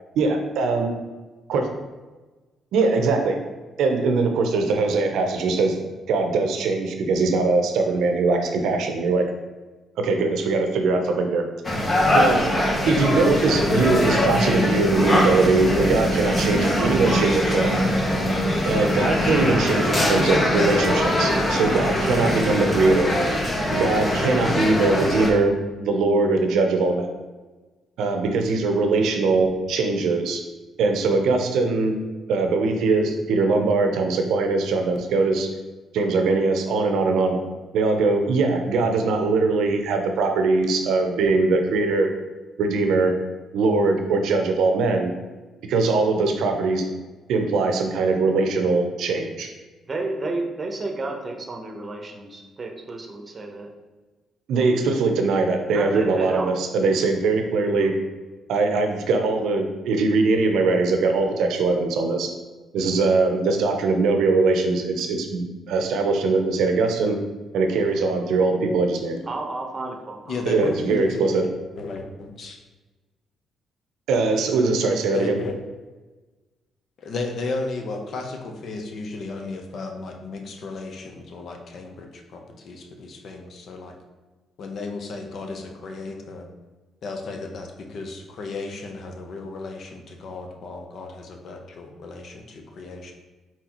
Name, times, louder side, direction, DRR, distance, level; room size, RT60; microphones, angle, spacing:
voice 1, 0.1-0.9 1.5-1.7 2.7-3.4 3.8-5.7 6.1-9.2 10.0-11.4 12.1-12.4 12.9-17.8 18.6-23.1 23.7-27.1 28.0-30.4 30.8-31.9 32.3-35.5 35.9-37.4 37.7-42.1 42.6-43.1 43.5-45.1 45.7-46.8 47.3-49.5 54.5-57.9 58.5-62.3 62.7-67.2 67.5-69.2 70.5-71.4 74.1-75.4, right 3 dB, 80° right, 4 dB, 0.6 m, -21 dB
sound 1, 11.6-25.3, equal, 35° left, 1.0 m, -22 dB
voice 2, 49.9-53.7 55.7-56.6 69.3-70.3, right 2 dB, 30° right, 3 dB, 0.8 m, -31 dB
voice 3, 70.3-71.3 71.8-72.6 75.1-75.5 77.0-84.0 84.6-86.5 87.0-93.1, left 3 dB, 60° left, 3 dB, 0.7 m, -34 dB
4.3 x 3.9 x 3.0 m, 1.2 s
cardioid pair, 90°, 0 cm